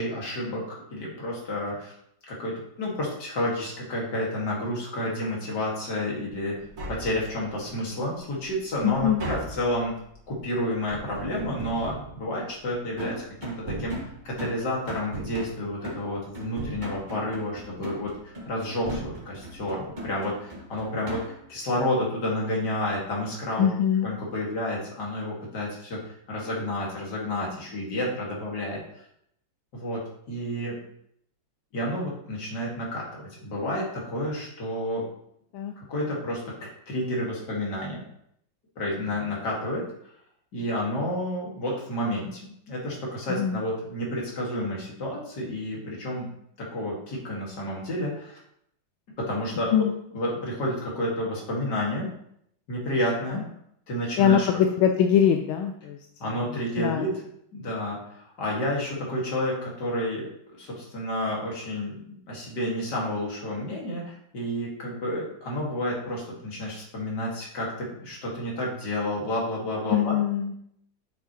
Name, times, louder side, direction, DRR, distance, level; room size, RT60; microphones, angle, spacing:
voice 1, 0.0-1.9 2.3-6.6 6.9-9.9 10.3-23.6 24.0-29.0 29.7-30.8 31.7-35.0 35.8-38.0 38.8-39.8 40.5-46.3 46.6-48.4 49.2-49.8 50.1-52.1 52.7-53.4 53.9-54.6 56.2-57.2 57.5-70.1, left 1 dB, 55° left, -3 dB, 2.7 m, -30 dB
Tap, 6.3-6.4 6.6-7.7 8.1-12.9 13.5-14.6 15.1-16.1 16.6-17.4 18.4-18.5 18.8-19.7 19.9-20.0, right 3 dB, 45° right, 2.9 m, -39 dB
voice 2, 8.8-9.2 23.6-24.1 35.5-35.7 43.3-43.6 49.7-49.9 53.3-53.4 54.2-56.0 56.5-57.1 69.9-70.5, left 9 dB, 85° left, 5 dB, 1.4 m, -22 dB
sound 1, 13.0-21.6, equal, 25° right, 1.7 m, -40 dB
9.5 x 5.7 x 3.0 m, 0.72 s
omnidirectional pair, 2.2 m